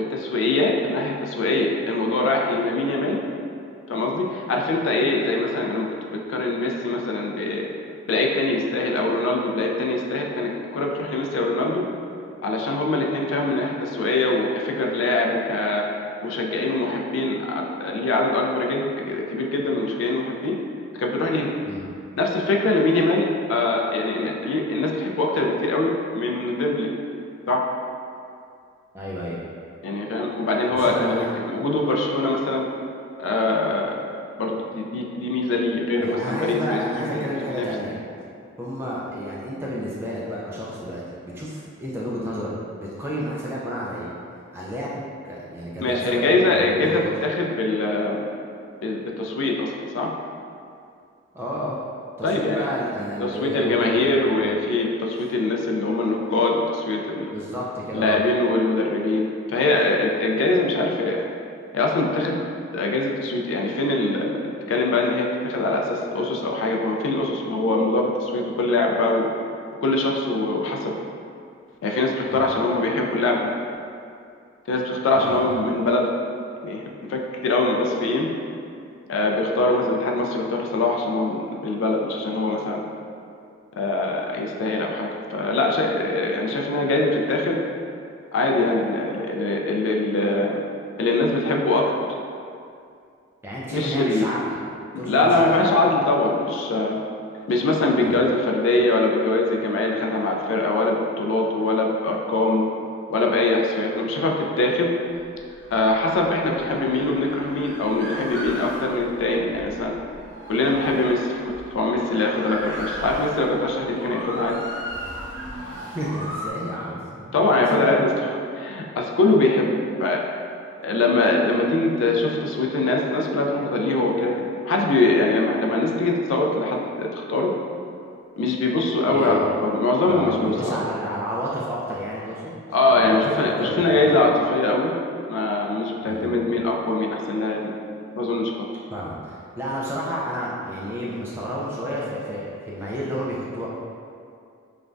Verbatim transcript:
التسويقيه، الناحيه التسويقيه الموضوع رايح يمين يمين، فاهم قصدي؟ عارف انت ايه، زي مثلا لما كنت بتقارن ميسي مثلا بلعيب تاني يستاهل او رونالدو بلعيب تاني يستاهل، كانت الكوره بتروح لميسي او رونالدو علشان هما الاثنين فاهم من الناحيه التسويقيه وكفكر لاعب وكمشجعين ومحبين ليه عدد اكبر جدا كبير جدا من المشجعين والمحبين، كانت بتروح ليه. نفس الفكره لامين يامال، آه يعني الناس بتحبه اكتر بكتير قوي من ديمبلي، صح؟ ايوه ايوه يعني فاهم. وبعدين هو وجوده في برشلونه مثلا آه برضه دي دي ميزه ليه غير مثلا وحاجه باريس. بقى حاجه حاجه تانية، هما يعني انت بالنسبه لك بقى كشخص دلوقتي بتشوف انت من وجهه نظرك بتقيم احسن لاعب بناء على ايه؟ على اللاعب ك... يعني ماشي، هي كتاثير. الجايزه الجايزه بتتاخد بال بال- بالتصويت اصلا، صح؟ اه طيب تصويت بقى ال- تصويت ال- الجماهير، وفي تصويت الناس اللي هم النقاد، وتصويت بالظبط كده اه. اللاعبين والمدربين. فهي الجائزة مش عارف هي هي اصلا بتاخد جائزة تصويت، يعني فين ال... بتتكلم بقى ان هي بتاخد على اساس اسس او حاجة، ما فين الاسس؟ ما هو الموضوع بالتصويت، وكل لاعب بقى وكل شخص وحسب. يعني في ناس بتختار عشان هم بيحبوا اللعبة، في ناس بتختار عشان هم اه من بلدهم. يعني فاكر كتير قوي من المصريين آه، بيختاروا مثلا الاتحاد المصري بيختار صلاح عشان هو من البلد، مش عشان هو مثلا آه، يستاهل او حاجه. فلا شيء، يعني شايف انها جايه بتتاخد عادي، يعني اللي, اللي, اللي, اللي الناس بتحبه اكتر. يعني انت شايف ان مش هي مش ال... عدل؟ لا تقصد مش لا، ما فيهاش عدل؟ عدل طبعا، مش مش مثلا بالجوائز الفرديه ولا بالجوائز الجماعيه اللي خدها مع الفرقه، ولا ببطولات ولا بارقام ولا باي احصائيات. انا مش شايفها بتتاخد آه، حسب احنا بنحب مين وبنكره مين، او بنحب مين اكتر من التاني. يعني مثلا كلنا بنحب ميسي، طبعا ميسي اللي ياخدها، لا مش عارف ميسي لو كانت عشان كان ياخدها عادي. ازاي يا عم؟ طبعا هياخدها عادي مستحيل، اصل كله بيحبه. لما لما تيجي تشوف تصويت الناس، الناس كلها تروح ليه هو كده. محدش بي يعني لما لما الناس تيجي تصوت لحد تختاره، مش بيبصوا قوي على بي... الارقام، معظمهم مش اه بيبصوا بيبص على على على العواطف اكتر يعني تقصد؟ اه يعني بشوف بشوف انها جايزه عاطفيه قوي، ما مش بتعتمد مين اقوى مين احسن لاعب. ما اظنش كده. فاهمك. لا انا بصراحه انا يعني ايه مستغربهم شويه في في في المعايير اللي هو بيحطوها.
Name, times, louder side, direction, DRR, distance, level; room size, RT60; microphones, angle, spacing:
voice 1, 0.0-3.2 3.9-7.7 8.1-11.8 12.4-15.9 16.2-20.6 21.0-21.5 22.2-26.9 27.5-27.6 29.8-32.7 33.2-34.0 34.4-36.8 37.1-37.7 45.8-48.2 48.8-50.1 52.2-52.7 53.2-57.3 57.9-61.3 61.7-62.4 62.7-64.4 64.7-69.3 69.8-70.9 71.8-73.4 74.7-76.1 76.6-76.8 77.1-78.3 79.1-82.8 83.8-87.6 88.3-90.6 91.0-91.9 93.7-94.3 95.1-97.0 97.5-102.7 103.1-104.9 105.7-109.9 110.5-111.4 111.7-114.6 117.3-119.7 120.0-120.2 120.8-124.3 124.6-127.5 128.4-130.8 132.7-134.9 135.3-137.7 138.2-138.5, left 2 dB, 75° left, 0 dB, 0.3 m, -23 dB
voice 2, 28.9-29.4 30.7-31.3 36.0-38.0 38.6-42.5 42.8-44.1 44.5-47.0 51.3-51.8 52.2-54.6 57.3-58.2 72.3-72.5 75.2-75.5 93.4-94.6 95.0-95.7 98.0-98.2 115.9-117.3 117.6-118.0 129.1-129.5 130.1-132.6 132.9-134.1 136.1-136.5 138.9-143.7, equal, 10° right, -6 dB, 0.3 m, -30 dB
Motor vehicle (road) / Siren, 105.4-116.5, equal, 70° right, 0.7 m, -36 dB
3.2 x 2.1 x 2.5 m, 2.4 s
head